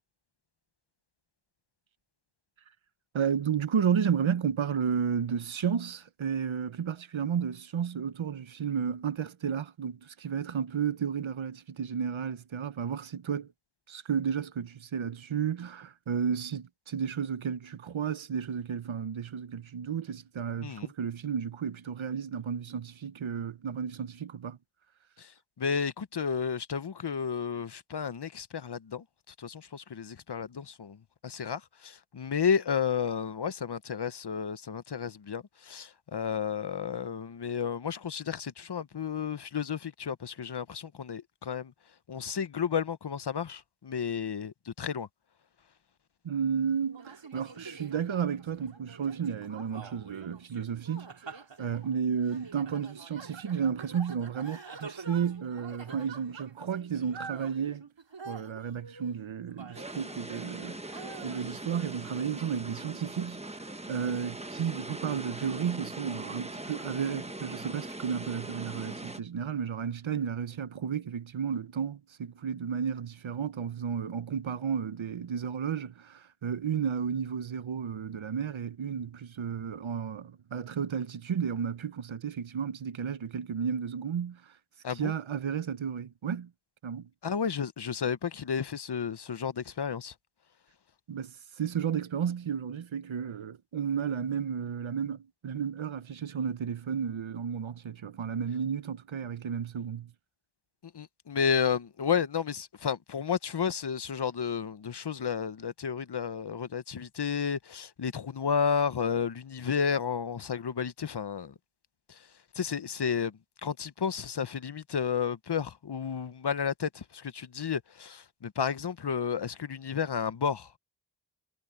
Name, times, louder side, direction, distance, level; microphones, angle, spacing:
voice 1, 3.1-13.5 13.9-24.6 46.2-57.8 58.3-84.5 85.0-86.5 86.8-87.1 91.1-100.1, right 7 dB, 85° right, 1.0 m, -32 dB
voice 2, 25.2-41.7 42.1-45.1 84.8-85.1 87.2-90.1 100.8-111.5 112.1-112.3 112.5-120.8, left 7 dB, 60° left, 0.9 m, -32 dB
sound 1, 46.8-60.3 60.6-61.5, right 4 dB, 70° right, 3.3 m, -47 dB
sound 2, 59.7-69.2, right 2 dB, 15° right, 1.1 m, -41 dB
cardioid pair, 40°, 46 cm